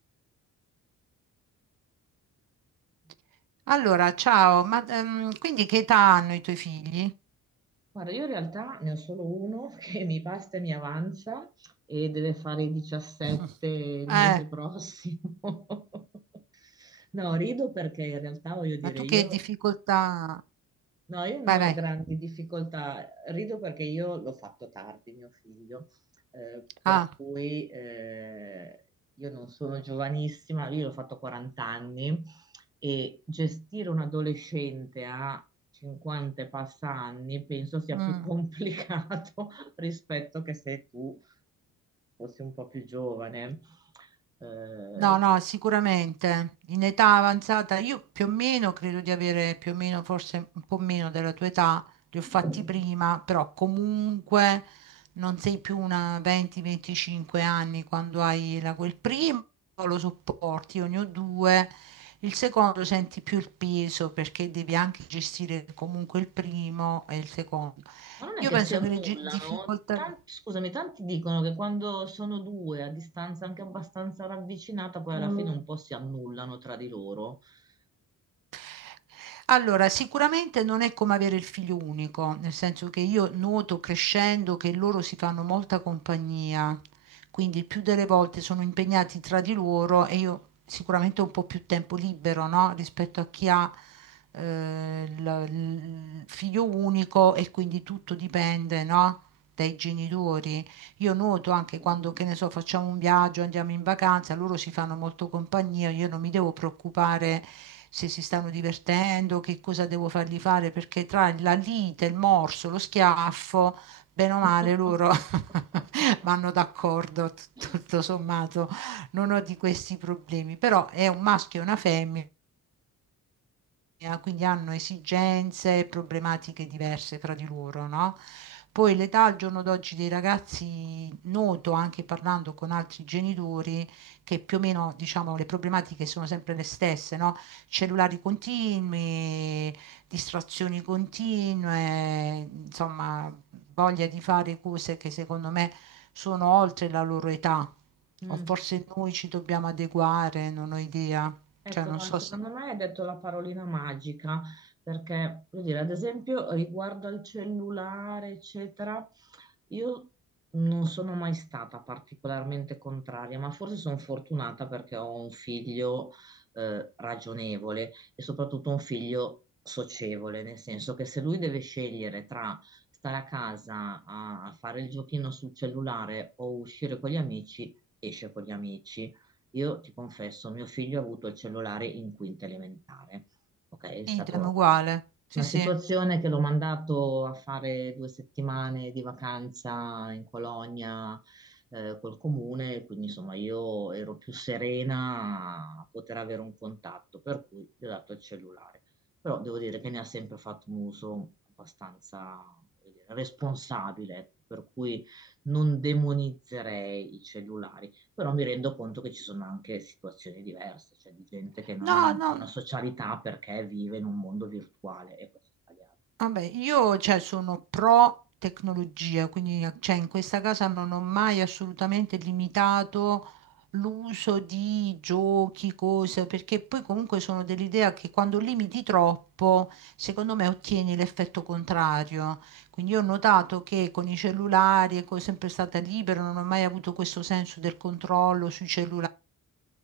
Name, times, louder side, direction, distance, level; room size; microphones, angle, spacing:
voice 1, 3.7-7.1 13.3-13.5 14.1-14.4 19.0-20.4 21.5-21.8 26.8-27.1 37.9-38.3 45.0-50.5 50.7-51.8 52.1-59.4 59.8-60.1 60.4-70.0 78.5-86.8 87.1-90.4 90.7-99.2 99.6-115.4 115.9-122.2 124.0-143.4 143.8-147.7 148.3-151.3 151.7-152.3 184.1-185.0 185.4-185.7 211.8-212.5 216.2-218.2 218.4-223.3 223.7-239.1, right 11 dB, 75° right, 0.7 m, -27 dB
voice 2, 7.9-19.4 21.1-25.9 26.3-28.8 29.2-35.4 35.8-41.2 42.2-44.1 44.4-45.2 52.2-52.7 68.2-77.6 101.8-101.9 114.4-115.2 115.7-116.1 117.6-117.8 148.2-148.6 151.7-160.1 160.5-169.4 169.7-177.7 178.0-179.2 179.5-183.2 183.8-184.5 185.4-198.7 199.2-201.3 201.6-202.6 202.8-215.3 215.7-215.9, right 3 dB, 10° right, 0.7 m, -34 dB
7.4 x 3.9 x 6.4 m
wide cardioid pair, 170°, 33 cm